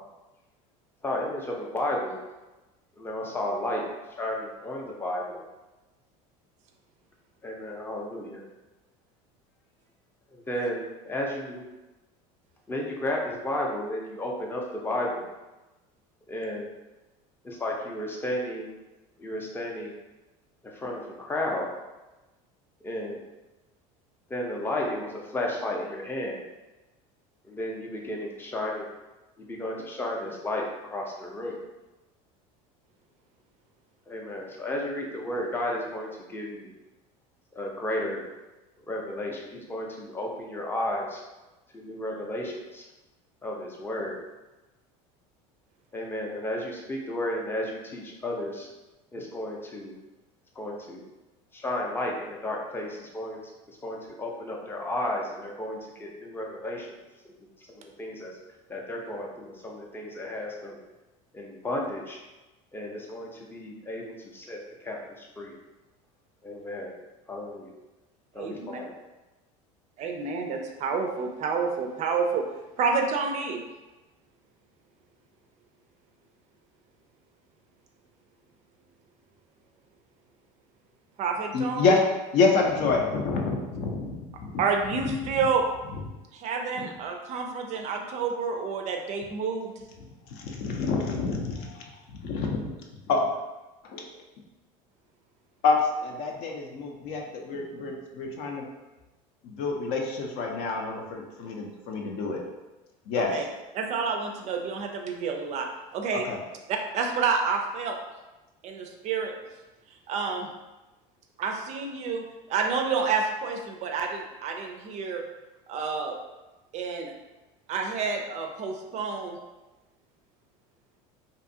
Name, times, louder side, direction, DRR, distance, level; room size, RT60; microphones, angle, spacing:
voice 1, 1.0-2.2 3.0-3.8 4.2-5.4 7.4-8.4 10.3-11.6 12.7-15.3 16.3-16.7 17.4-18.7 19.2-19.9 20.6-21.7 22.8-23.2 24.3-26.4 27.4-28.9 29.4-30.6 30.9-31.6 34.1-36.7 37.5-38.2 38.9-41.2 41.7-42.9 43.4-44.2 45.9-48.7 49.1-50.0 50.6-51.0 51.5-56.9 57.6-58.4 58.7-60.8 61.3-62.2 62.7-65.5 66.4-66.9 67.3-67.7 68.3-68.9, left 1 dB, 15° left, -1 dB, 0.5 m, -33 dB
voice 2, 68.4-68.8 70.0-72.4 72.8-73.6 81.2-81.8 84.6-85.6 86.3-89.8 103.2-103.4 103.8-105.7 105.9-106.3 106.7-108.0 108.6-109.3 110.1-110.5 111.4-115.2 115.7-116.2 116.7-117.1 117.7-119.4, right 5 dB, 45° right, 3 dB, 0.4 m, -29 dB
voice 3, 81.5-82.0 82.3-84.6 85.9-86.0 86.8-86.9 90.3-91.9 92.2-92.7 93.1-93.3 93.8-94.1 95.6-98.6 99.4-102.4 103.1-103.4 106.2-106.4, left 4 dB, 65° left, 1 dB, 0.6 m, -27 dB
2.6 x 2.4 x 2.6 m, 1.1 s
supercardioid pair, 115°, 17 cm